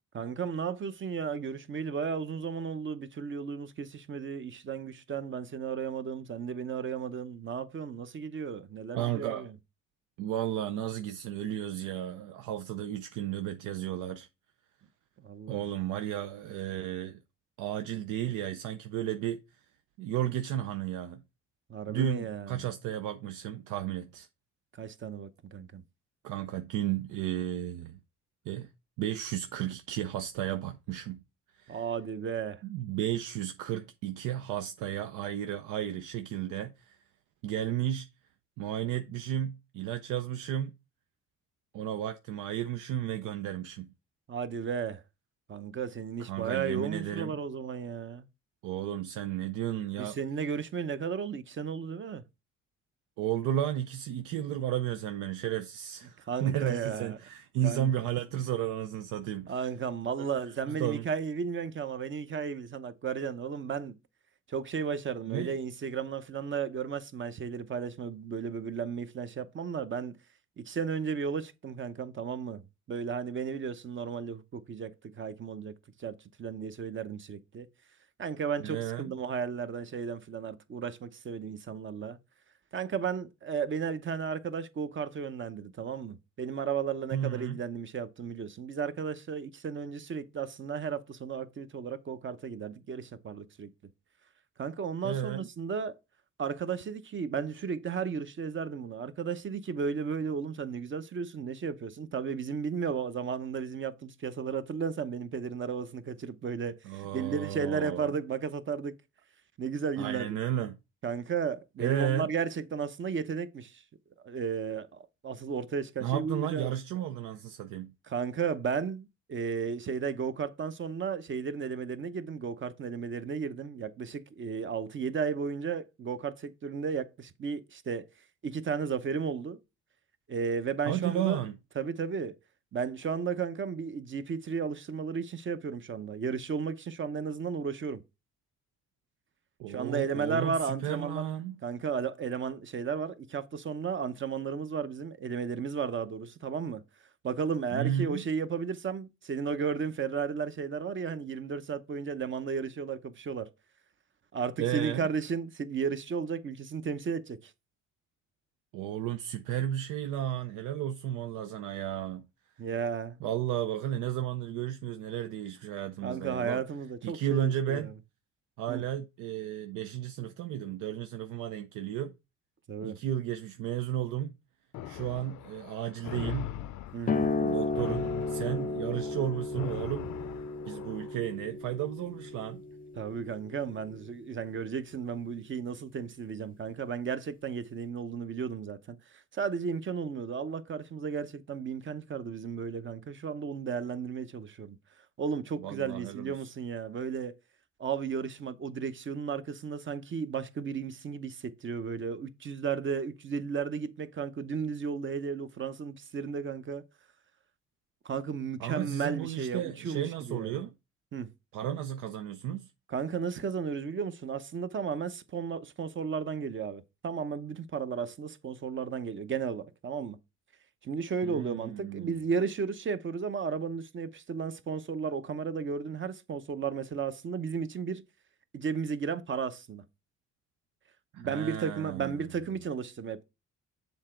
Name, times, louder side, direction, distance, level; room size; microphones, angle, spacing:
voice 1, 0.1-9.5 15.2-15.6 21.7-22.6 24.8-25.8 31.7-32.6 44.3-45.0 45.5-48.3 50.0-52.2 56.2-57.2 57.6-57.9 59.5-63.9 64.5-70.2 70.6-72.6 72.9-75.7 76.0-77.7 78.2-82.2 82.7-93.7 94.6-95.9 96.4-108.9 109.6-110.4 111.0-113.8 114.2-116.7 118.1-128.1 128.4-129.6 130.3-131.4 131.8-132.4 132.7-138.0 139.7-141.3 141.6-146.8 147.2-153.5 154.3-157.5 162.6-163.2 166.0-167.9 168.7-168.8 172.7-173.0 176.9-177.3 183.0-194.8 195.2-197.3 197.8-206.8 208.0-210.6 211.1-211.3 212.9-220.2 220.8-228.0 228.5-229.8 231.1-233.2, right 6 dB, 40° right, 0.8 m, -34 dB
voice 2, 8.9-9.5 10.2-14.3 15.5-17.2 17.6-19.4 20.0-21.2 21.9-24.3 26.2-28.0 28.5-28.7 29.0-31.2 31.5-31.8 32.6-37.0 37.4-38.1 38.6-40.7 41.7-43.9 46.3-47.4 48.6-50.2 53.2-59.7 60.7-61.1 65.3-65.6 78.6-79.1 87.1-87.6 95.0-95.5 106.9-108.1 110.0-110.8 111.8-112.3 116.0-117.9 130.9-131.6 139.6-141.6 147.7-148.3 154.6-155.1 158.7-162.3 163.2-166.6 167.0-167.9 168.6-172.1 172.8-174.3 174.9-176.5 177.4-180.1 180.7-182.6 195.6-196.5 208.6-210.7 211.5-212.7 221.2-222.2 231.1-232.3, right 11 dB, 90° right, 0.5 m, -33 dB
sound 1, 174.7-181.2, left 13 dB, 75° left, 0.5 m, -41 dB
sound 2, 177.1-184.2, left 3 dB, 30° left, 0.6 m, -34 dB
7.2 x 3.9 x 4.4 m
cardioid pair, 90°, 30 cm